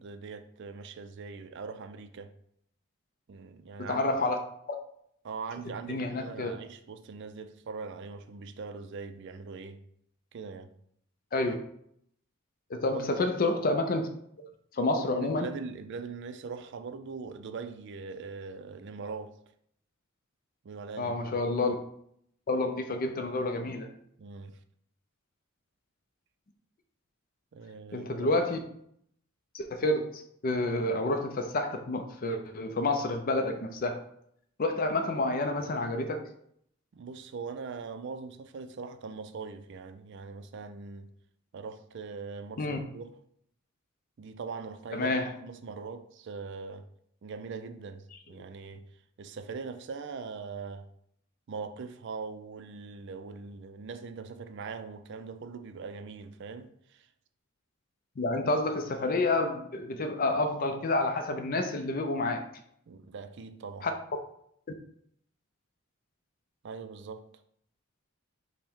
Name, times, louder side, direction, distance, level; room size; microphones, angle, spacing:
voice 1, 0.0-2.3 3.3-4.1 5.2-9.8 10.3-10.7 12.9-13.2 14.8-19.4 20.6-21.2 24.2-24.6 27.5-28.3 36.9-41.1 41.5-43.1 44.2-45.1 45.4-46.8 47.2-48.9 49.2-50.9 51.5-57.1 62.9-63.9 66.6-67.3, right 5 dB, 55° right, 0.4 m, -41 dB
voice 2, 3.8-4.4 5.6-6.5 11.3-11.6 12.7-14.1 14.4-15.5 21.0-21.7 22.5-23.9 27.9-28.6 29.5-34.0 34.6-36.3 42.6-42.8 44.9-45.3 48.1-48.2 58.2-62.5 63.8-63.9, left 2 dB, 40° left, 0.4 m, -29 dB
5.4 x 2.1 x 4.4 m
head